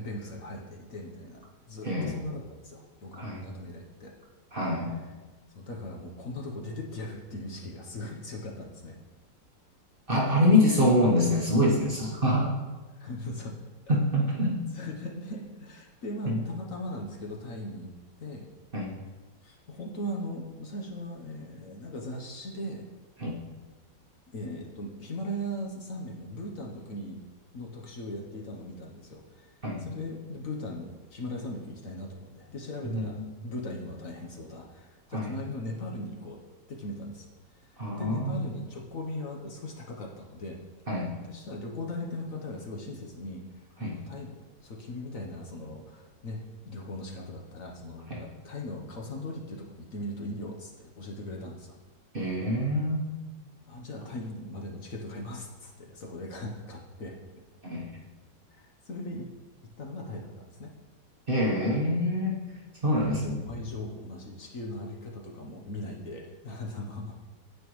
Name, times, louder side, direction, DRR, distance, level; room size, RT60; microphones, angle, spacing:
voice 1, 0.0-4.1 5.5-9.0 13.0-13.6 14.7-18.5 19.4-22.9 24.3-27.2 27.5-36.4 36.7-37.3 37.5-40.6 41.2-51.7 53.7-57.2 58.5-59.3 59.8-60.7 62.9-67.2, left 1 dB, 55° left, 0 dB, 1.2 m, -39 dB
voice 2, 1.8-2.2 3.2-3.4 4.5-4.9 10.1-12.5 13.9-14.6 16.3-16.4 18.7-18.9 23.2-23.3 29.6-29.8 32.9-33.3 35.1-35.3 37.8-38.4 40.9-41.1 43.8-44.0 48.1-48.2 52.1-53.1 57.6-57.8 61.3-62.4 62.8-63.4, left 1 dB, 35° right, -3 dB, 1.1 m, -25 dB
10.0 x 8.6 x 3.1 m, 1.3 s
omnidirectional pair, 1.9 m